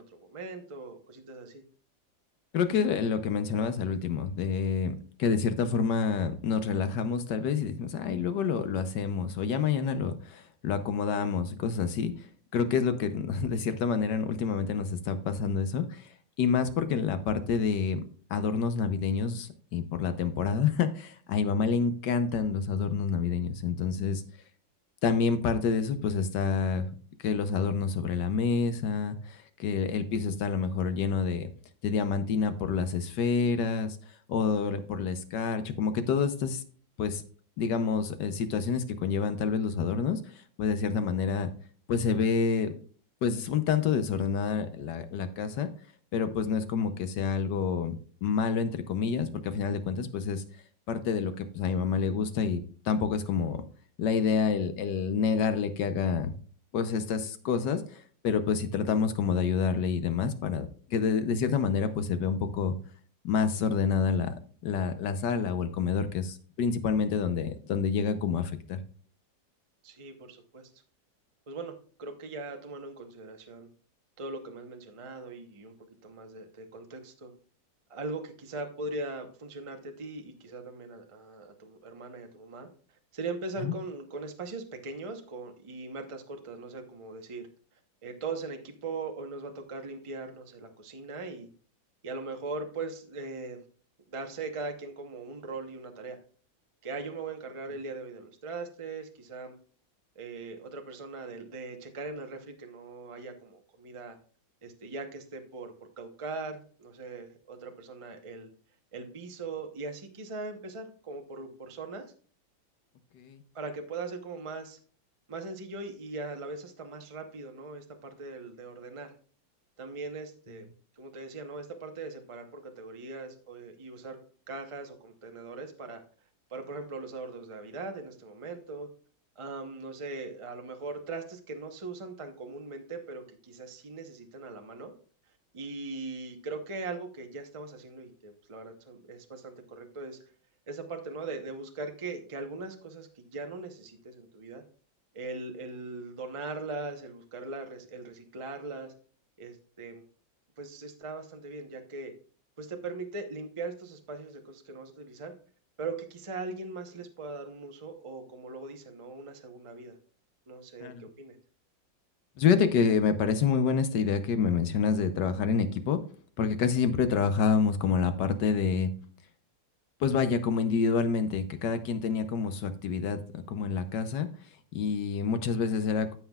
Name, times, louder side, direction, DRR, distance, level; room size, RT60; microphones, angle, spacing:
voice 1, 0.0-1.6 69.8-70.7 71.5-73.7 74.2-77.3 77.9-82.7 83.1-87.5 88.0-91.5 92.0-93.6 94.1-96.2 96.8-99.6 100.1-104.2 104.6-108.5 108.9-112.1 113.5-114.8 115.3-119.1 119.8-120.7 121.0-124.2 124.5-126.0 126.5-128.9 129.4-134.9 135.5-140.2 140.7-144.6 145.1-148.9 149.4-150.0 150.6-152.1 152.6-155.3 155.8-160.0 160.5-161.4, right 3 dB, 30° right, 5 dB, 0.5 m, -40 dB
voice 2, 2.5-12.1 12.5-16.1 16.4-18.0 18.3-24.2 25.0-26.9 27.2-31.5 31.8-34.0 34.3-36.6 37.0-37.2 37.6-41.5 41.9-42.7 43.2-45.7 46.1-47.9 48.2-50.4 50.9-53.6 54.0-56.3 56.7-62.7 63.2-64.3 64.6-68.8 83.6-83.7 113.1-113.4 160.8-161.1 162.4-166.0 166.4-168.9 170.0-174.3 174.7-176.2, left 6 dB, 70° left, 10 dB, 1.4 m, -28 dB
14.0 x 5.7 x 2.3 m, 0.44 s
omnidirectional pair, 2.1 m